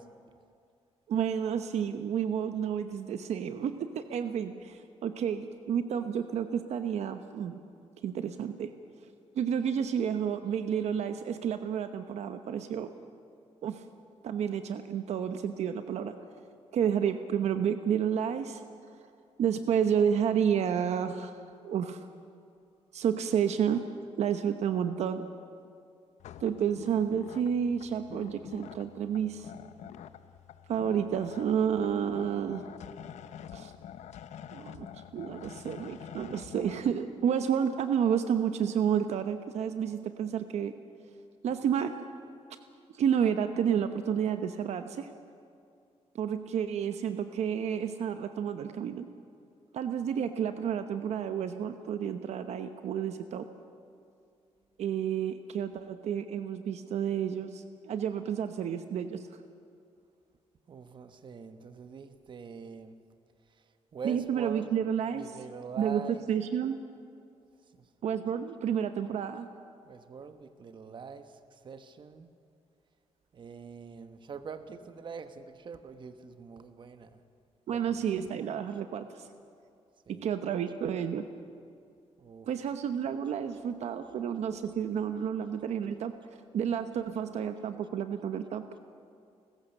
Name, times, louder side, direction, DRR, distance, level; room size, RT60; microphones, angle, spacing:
voice 1, 1.1-7.6 8.0-8.7 9.3-12.9 13.6-13.8 14.2-16.1 16.7-18.6 19.4-22.1 22.9-23.8 24.2-25.3 26.4-29.5 30.7-32.6 33.5-33.7 34.5-34.9 35.1-40.7 41.4-41.9 42.9-45.1 46.1-49.1 49.7-53.5 54.8-59.2 64.0-65.2 65.8-66.8 68.0-69.5 77.7-79.3 80.1-81.2 82.5-86.2 86.5-88.6, right 8 dB, 75° right, 9 dB, 1.0 m, -30 dB
sound 1, 26.2-36.9, left 9 dB, 80° left, 0.8 m, -47 dB
voice 2, 60.7-63.0 63.9-64.7 65.1-66.2 67.8-67.9 69.9-72.3 73.3-77.2 77.7-77.8 80.1-80.3 82.2-82.5, right 5 dB, 45° right, 9 dB, 1.2 m, -44 dB
30.0 x 15.0 x 6.6 m, 2.4 s
cardioid pair, 125°, 12 cm